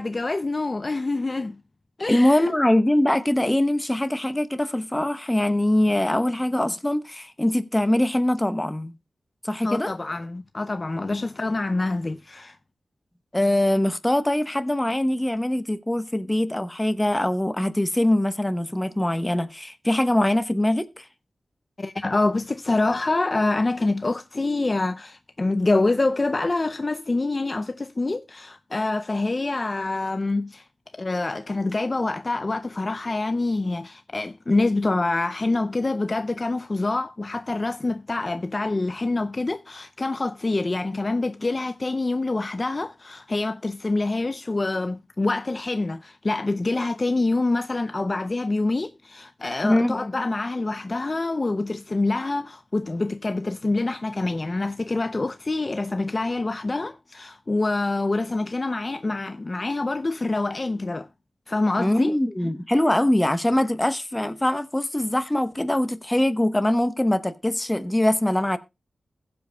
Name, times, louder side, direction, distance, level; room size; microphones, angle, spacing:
voice 1, 0.0-1.6 2.0-2.5 9.6-12.6 21.8-30.7 30.9-61.1 61.5-62.2, left 2 dB, 35° left, 0.5 m, -26 dB
voice 2, 2.1-8.9 9.4-9.9 13.3-21.1 49.6-50.0 61.8-68.6, left 1 dB, 10° left, 1.0 m, -22 dB
21.0 x 7.8 x 2.2 m
wide cardioid pair, 115°, 0 cm